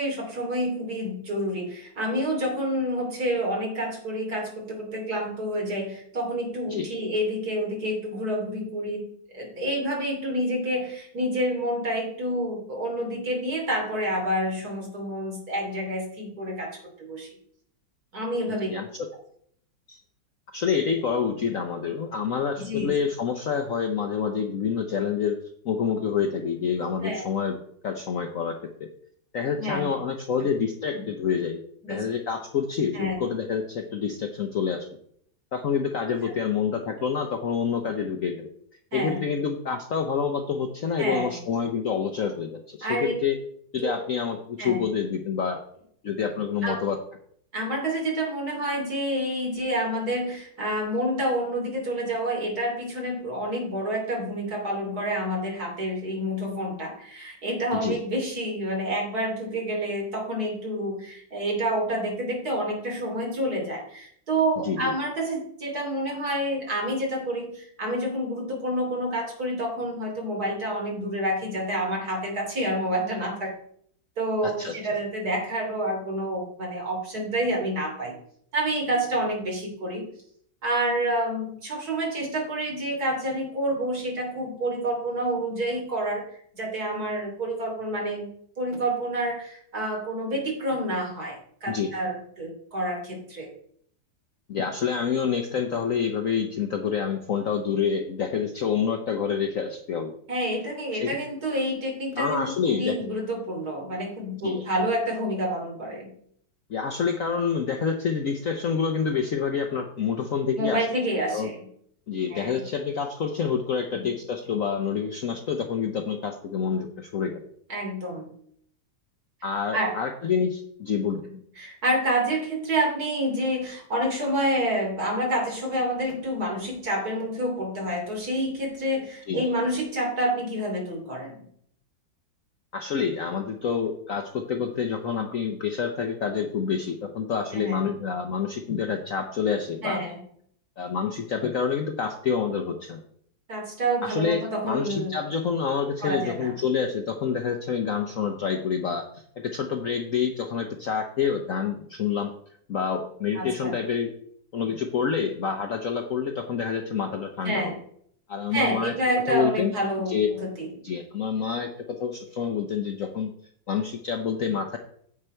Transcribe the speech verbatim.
সবসময়ই খুবই জরুরি। আমিও যখন হচ্ছে অনেক কাজ করি, কাজ করতে, করতে ক্লান্ত হয়ে যাই, তখন একটু জি। উঠি, এদিকে ওদিকে একটু ঘোরাঘুরি করি। এ এইভাবে একটু নিজেকে নিজের মনটা একটু অন্যদিকে নিয়ে তারপরে আবার সমস্ত মন স এক জায়গায় স্থির করে কাজ করতে বসি। আমি জি, এভাবেই করি। আসলে আসলে এটাই করা উচিত আমাদেরও। আমার জি, আসলে জি। সমস্যা হয় মাঝে, মাঝে বিভিন্ন চ্যালেঞ্জের মুখোমুখি হয়ে থাকি যে আমাদের হ্যাঁ, সময়ের কাজ সময় করার ক্ষেত্রে। দেখা যাচ্ছে হ্যাঁ, আমি অ অনেক সহজে distracted হয়ে যাই। দেখা যায় যে কাজ করছি, হুট হ্যাঁ, করে দেখা যাচ্ছে একটা distraction চলে আসলো। তখন কিন্তু কাজের প্রতি আর মনটা থাকলো না, তখন অন্য কাজে ঢুকে গেলাম। হ্যাঁ, এক্ষেত্রে কিন্তু কাজটাও ভালো মতো হচ্ছে না এবং হ্যাঁ। আমার সময়ও কিন্তু অপচয় হয়ে যাচ্ছে। আর সেক্ষেত্রে যদি একটু আপনি আমাকে কিছু হ্যাঁ, উপদেশ দিতেন বা যদি আপনার কোনো আ মতবাদ থাকে। আমার কাছে যেটা মনে হয় যে, এই যে আমাদের আ মনটা অন্যদিকে চলে যাওয়া, এটার পিছনে অনেক বড় একটা ভূমিকা পালন করে আমাদের হাতের এই মুঠোফোনটা। এটা জি, অনেক বেশি মানে একবার ঢুকে গেলে তখন একটু এটা ওটা দেখতে, দেখতে অনেকটা সময় চলে যায়। তো জি, জি, আমার কাছে যেটা মনে হয়, আমি যেটা করি, আমি যখন গুরুত্বপূর্ণ কোনো কাজ করি তখন হয়তো মোবাইলটা অনেক দূরে রাখি যাতে আমার হাতের কাছেই আর মোবাইলটা না থাকে। তো আচ্ছা, সেটা আচ্ছা। যাতে দেখারও আর কোনো মানে অপশনটাই আমি না পাই। আমি এই কাজটা অনেক বেশি করি। আর আম সবসময় চেষ্টা করি যে কাজ আমি করব সেটা খুব পরিকল্পনা অনুযায়ী করার। যাতে আমার পরিকল্পনা মানে পরিকল্পনার আ কোনো ব্যতিক্রম না হয় জি। কাজটার ক করার ক্ষেত্রে। জি, আসলে আমিও নেক্সট টাইম তাহলে এইভাবেই চিন্তা করে আমি ফোনটাও দূরে দেখা যাচ্ছে অন্য একটা ঘরে রেখে আসতে হবে। হ্যাঁ, এটা কি এটা সেক্ষেত্রে কিন্তু এই টেকনিকটা কারণ কিন্তু আসলেই খুবই দেখেন গুরুত্বপূর্ণ। মানে খুব জি, ভালো একটা ভূমিকা পালন করে। জি, আসলে কারণ দেখা যাচ্ছে যে ডিসট্রাকশন গুলো কিন্তু বেশিরভাগই আপনার মুঠোফোন থেকেই মোবাইল আসে। থেকেই কারণ আসে। জি, দেখা হ্যাঁ, যাচ্ছে আপনি কাজ করছেন, হুট করে একটা টেক্সট আসলো বা নোটিফিকেশন আসলো তখন কিন্তু আপনার কাজ থেকে মনোযোগটা সরে গেল। একদম। আর আর আরেকটা জিনিস জি, বলুন। আর কাজের ক্ষেত্রে আপনি যে অনেক সময় আমরা কাজের সময় আমাদের একটু মানসিক চাপের মুখেও পড়তে হয়। তো সেই ক্ষেত্রে জি। এই মানসিক চাপটা আপনি কিভাবে দূর করেন? আসলেই আমাদের তো কাজ করতে, করতে যখন আপনি প্রেশার থাকে কাজের খুব বেশি, তখন তো আসলে হ্যাঁ, মানু আ মানসিক কিন্তু একটা চাপ চলে আসে বা হ্যাঁ, আ মানসিক চাপের কারণে কিন্তু কাজটিও আমাদের হচ্ছে না। কাজটাও আসলে ভালোমতো তখন মানসিক চাপ যখন আমার কাছে করা যায় যখন না। চলে আসে, তখন দেখা যাচ্ছে আমি গান শোনার ট্রাই করি বা একটা ছোট্ট ব্রেক দেই। তখন একটা চা খেয়ে গান শুনলাম বা মেডিটেশন আচ্ছা। টাইপের কোন কিছু করলে বা হাঁটাচলা করলে তখন দেখা যাচ্ছে মাথাটা ঠান্ডা হ্যাঁ, হলো। আর আমার হ্যাঁ, মা এটা একটা কথা একটা অনেক বলতেন ভালো যে পদ্ধতি। জি, আমার মা একটা কথা সবসময় বলতেন যে, "যখন মানসিক চাপ বলতে মাথায়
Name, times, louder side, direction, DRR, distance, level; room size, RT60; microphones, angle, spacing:
voice 1, 0.0-9.1 9.3-17.3 18.1-18.7 22.6-22.9 27.0-27.3 29.6-29.9 30.4-30.5 30.9-31.0 31.8-32.1 32.9-33.2 36.0-36.1 38.9-39.2 41.0-41.4 42.8-43.1 43.8-43.9 44.6-44.8 46.6-46.8 47.5-73.5 74.2-78.2 78.5-80.1 80.6-86.2 86.5-88.3 88.6-93.5 100.3-106.1 110.6-111.6 112.3-112.6 113.9-114.1 117.7-118.3 119.7-120.0 121.6-131.5 137.5-137.8 139.8-140.2 143.5-145.1 146.0-146.5 153.4-153.8 157.4-157.8 158.5-160.7, right 1 dB, 50° right, -1 dB, 3.5 m, -28 dB
voice 2, 18.7-19.1 19.9-20.0 20.5-25.4 25.6-27.6 27.8-28.5 28.8-28.9 29.3-31.6 31.9-34.9 35.5-38.5 38.9-43.4 43.7-45.6 46.0-47.0 57.7-58.0 64.6-65.0 74.4-74.7 91.7-91.9 94.5-100.1 100.9-101.1 102.2-102.9 104.4-104.6 106.7-110.8 111.3-111.5 112.1-117.4 119.4-121.2 129.3-129.4 132.7-140.0 140.8-143.0 144.0-152.3 152.7-154.1 154.5-157.7 158.3-158.9 159.3-159.7 160.1-160.3 160.8-163.3 163.7-164.8, left 6 dB, 55° left, 4 dB, 0.9 m, -27 dB
9.9 x 8.0 x 4.4 m, 0.65 s
omnidirectional pair, 2.1 m